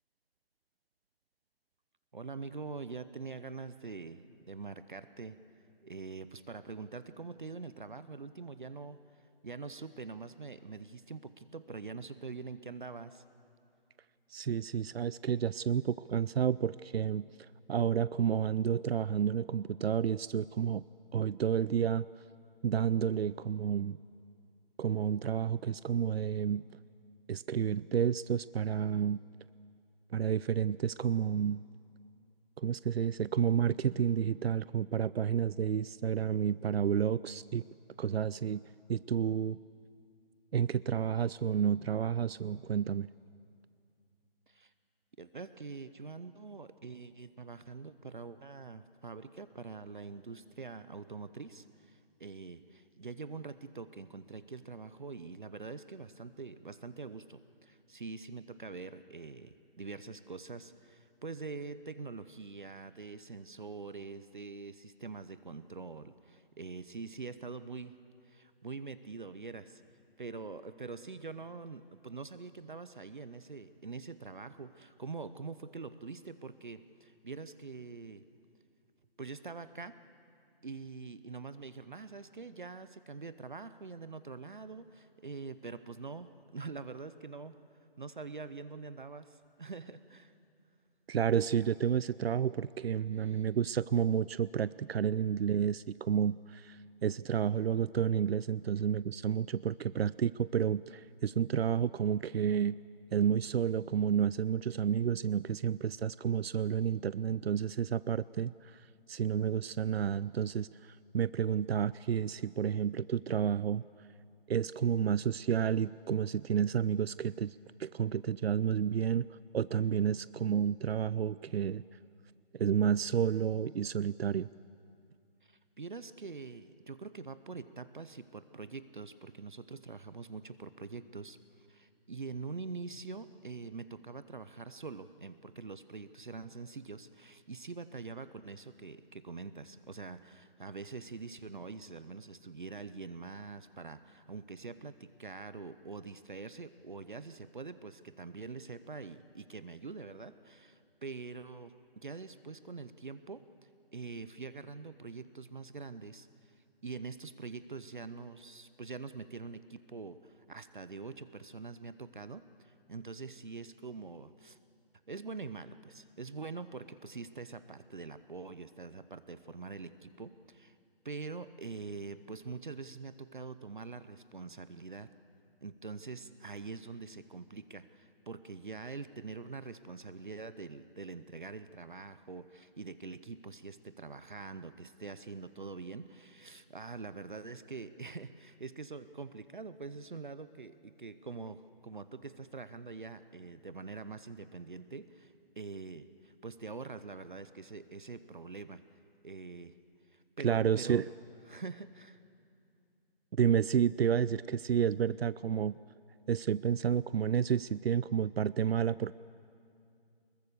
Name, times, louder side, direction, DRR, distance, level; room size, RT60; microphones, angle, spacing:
voice 1, 2.1-5.4 5.8-13.2 44.5-44.7 45.2-68.0 68.2-69.8 70.2-78.3 79.2-80.0 80.6-87.6 88.0-90.3 93.2-93.5 125.4-156.3 156.8-164.6 165.1-170.8 171.0-175.1 175.6-198.8 199.2-199.8 200.1-201.0 201.5-202.2, right 4 dB, 55° right, 13 dB, 0.7 m, -44 dB
voice 2, 14.3-20.8 21.1-22.1 22.6-24.0 24.8-26.6 27.3-29.2 30.1-31.6 32.6-37.6 38.0-38.6 38.9-39.6 40.5-43.1 91.1-102.8 103.1-113.8 114.5-121.8 122.5-124.5 200.4-201.0 203.4-205.7 206.3-209.1, right 8 dB, 85° right, 19 dB, 0.5 m, -30 dB
23.5 x 21.0 x 6.8 m, 2.5 s
hypercardioid pair, 180°, 30 cm